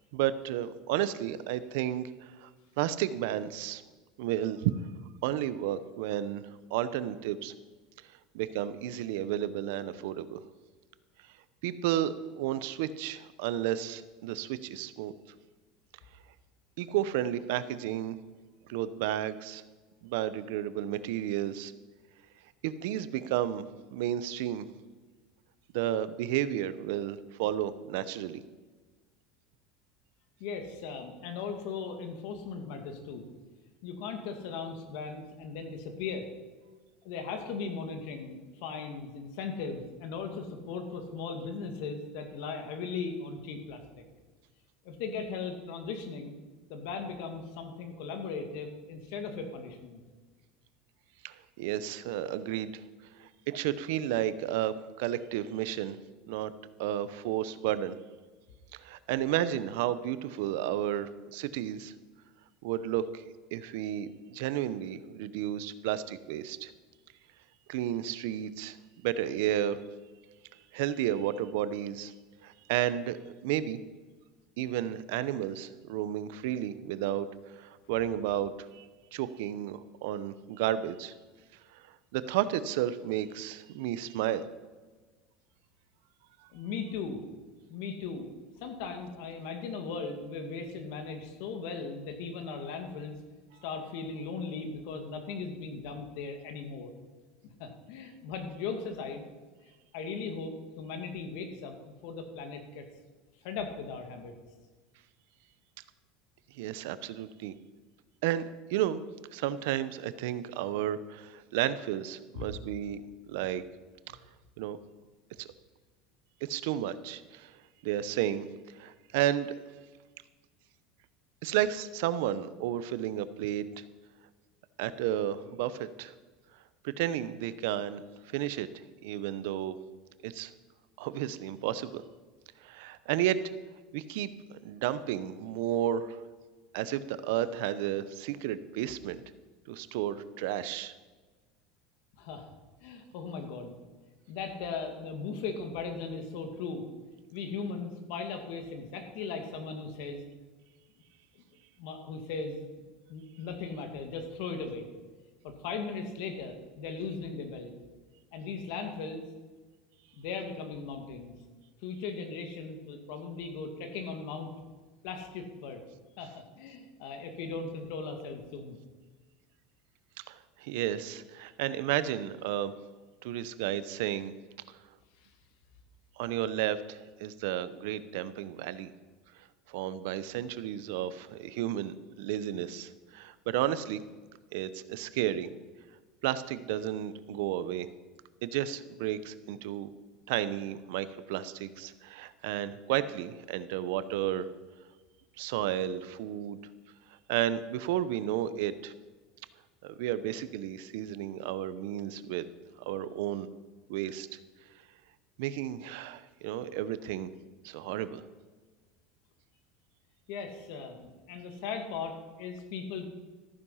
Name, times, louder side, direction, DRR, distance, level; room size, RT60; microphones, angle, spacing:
voice 1, 0.1-2.5 2.8-3.8 4.2-4.7 5.2-6.4 6.7-7.5 8.3-10.4 11.6-15.1 16.8-18.2 18.7-19.6 20.0-21.7 22.6-23.6 23.9-24.7 25.7-28.4 51.2-52.8 53.2-56.0 56.3-56.5 56.8-57.9 58.7-61.9 62.6-63.2 63.5-66.7 67.7-68.8 69.0-69.8 70.7-72.1 72.4-73.2 73.4-73.8 74.6-77.3 77.6-78.9 79.1-81.1 81.7-81.8 82.1-84.5 106.5-107.5 108.2-109.0 109.3-113.0 113.3-113.6 114.6-114.8 115.4-115.5 116.4-117.5 117.8-118.5 118.7-119.5 121.4-123.8 124.8-126.1 126.8-128.0 128.3-128.7 129.0-129.8 130.2-130.5 131.0-132.0 132.6-133.5 133.9-136.2 136.7-139.2 139.7-140.9 170.3-172.7 173.2-174.3 176.2-178.9 179.7-184.0 184.5-185.5 186.2-187.9 188.4-189.9 190.3-194.5 195.4-196.6 197.3-198.9 199.8-202.4 202.9-203.5 203.9-204.3 205.4-207.3 207.6-208.2, right 12 dB, 80° right, 15 dB, 0.7 m, -32 dB
voice 2, 30.4-33.2 33.8-36.3 37.0-44.0 44.8-46.3 46.7-50.0 86.5-87.2 87.7-88.3 88.6-93.1 93.6-96.9 97.6-99.2 99.9-101.7 102.0-102.8 103.4-104.3 112.3-112.5 142.2-142.5 142.8-143.7 144.3-146.9 147.3-150.2 151.8-152.6 153.1-154.9 155.4-157.7 158.3-159.2 160.2-161.3 161.8-164.5 165.0-165.8 166.2-168.8 175.2-175.3 210.3-213.0, left 5 dB, 70° left, 6 dB, 2.1 m, -38 dB
14.0 x 9.6 x 5.7 m, 1.3 s
supercardioid pair, 145°, 0 cm